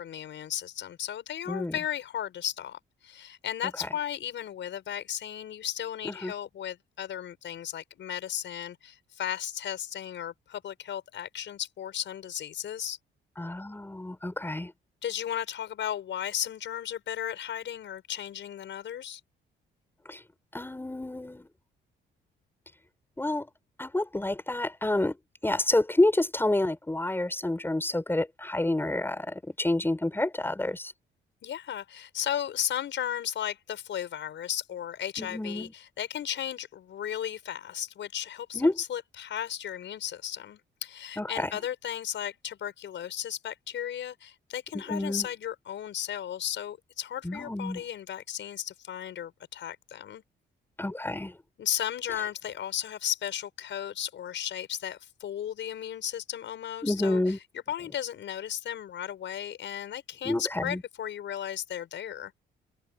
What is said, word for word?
from the immune system, so they are Mm, very hard to stop. And that's okay. why even with a vaccine, you still need Uh-huh. help with other m- things like medicine, fast testing, or public health actions for some diseases. Oh, okay. Did you want to talk about why some germs are better at hiding or changing than others? Um, well, I would like that. Um, yeah, so can you just tell me, like, why are some germs so good at hiding or uh, changing compared to others? Yeah. So some germs like the flu virus or H I V, Mhm. they can change really fast, which helps them Mhm. slip past your immune system. And Okay. other things like tuberculosis bacteria, they can hide Mhm. inside your own cells, so it's hard for your Oh, body and vaccines to find or attack them. okay. And some germs, they also have special coats or shapes that fool the immune system almost, so Mhm. your body doesn't notice them right away and they can spread Okay. before you realize they're there.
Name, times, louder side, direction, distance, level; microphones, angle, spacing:
voice 1, 0.0-13.0 15.0-19.2 31.4-50.2 51.6-62.3, left 10 dB, 70° left, 6.9 m, -35 dB
voice 2, 1.5-1.8 6.0-6.3 13.4-14.7 20.1-20.2 20.5-21.5 23.2-23.5 23.8-25.2 25.4-30.9 35.2-35.7 38.5-38.8 41.2-41.6 44.7-45.3 47.2-47.8 50.8-51.4 56.8-57.4 60.2-60.8, left 1 dB, 10° left, 6.8 m, -29 dB
cardioid pair, 90°, 20 cm